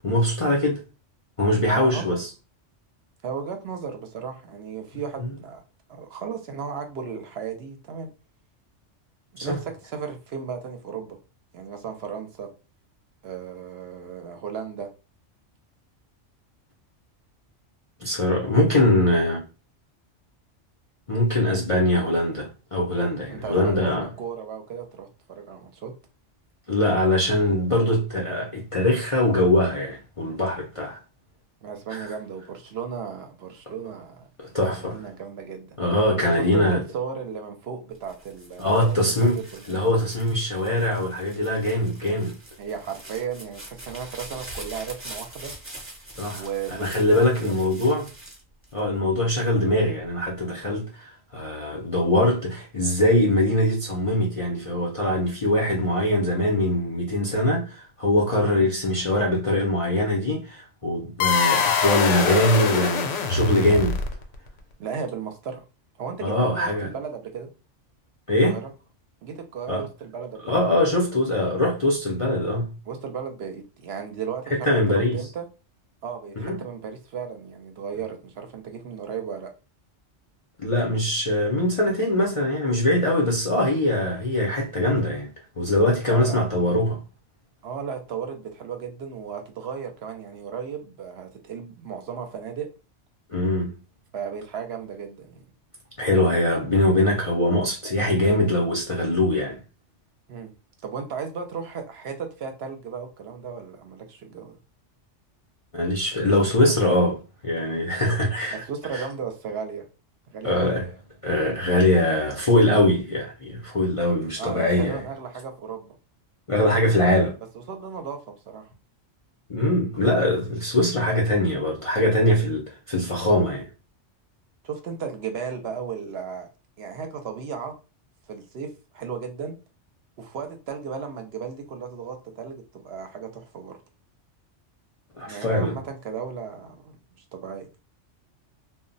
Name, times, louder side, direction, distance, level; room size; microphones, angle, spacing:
voice 1, 0.0-0.8 1.4-2.3 9.4-9.6 18.0-19.4 21.1-24.1 26.7-31.0 31.9-32.1 34.4-35.0 35.8-36.8 38.6-39.4 39.7-42.3 46.2-46.4 46.8-48.1 48.7-64.0 66.2-66.9 68.3-68.6 69.7-69.9 70.5-72.7 74.5-75.2 76.4-76.6 80.6-85.3 85.6-87.0 93.3-93.7 96.0-99.6 105.7-108.6 108.9-109.0 110.4-110.9 111.2-115.0 116.5-117.3 119.5-123.7 135.2-135.8, left 1 dB, 45° left, 0.4 m, -22 dB
voice 2, 1.6-2.1 3.2-5.6 5.9-8.1 9.3-11.2 11.5-12.5 13.2-14.9 23.3-25.9 31.6-34.3 34.7-35.8 36.3-39.1 39.5-40.0 42.6-45.5 46.3-46.9 47.4-47.7 58.5-58.7 64.8-65.6 66.0-67.5 68.5-68.7 69.2-70.7 72.9-75.5 76.0-79.5 86.1-86.4 87.6-92.7 94.1-95.4 100.3-100.5 100.8-104.6 108.5-109.8 110.3-110.8 114.4-116.0 117.7-118.2 118.5-118.7 124.6-126.5 126.8-127.7 128.3-129.6 130.2-133.8 135.3-137.0 137.3-137.7, right 6 dB, 65° right, 0.8 m, -35 dB
sound 1, 37.9-49.3 49.8-50.4, right 1 dB, 15° right, 0.6 m, -43 dB
sound 2, 61.2-64.3, left 6 dB, 80° left, 0.9 m, -23 dB
2.1 x 2.0 x 3.8 m
omnidirectional pair, 1.2 m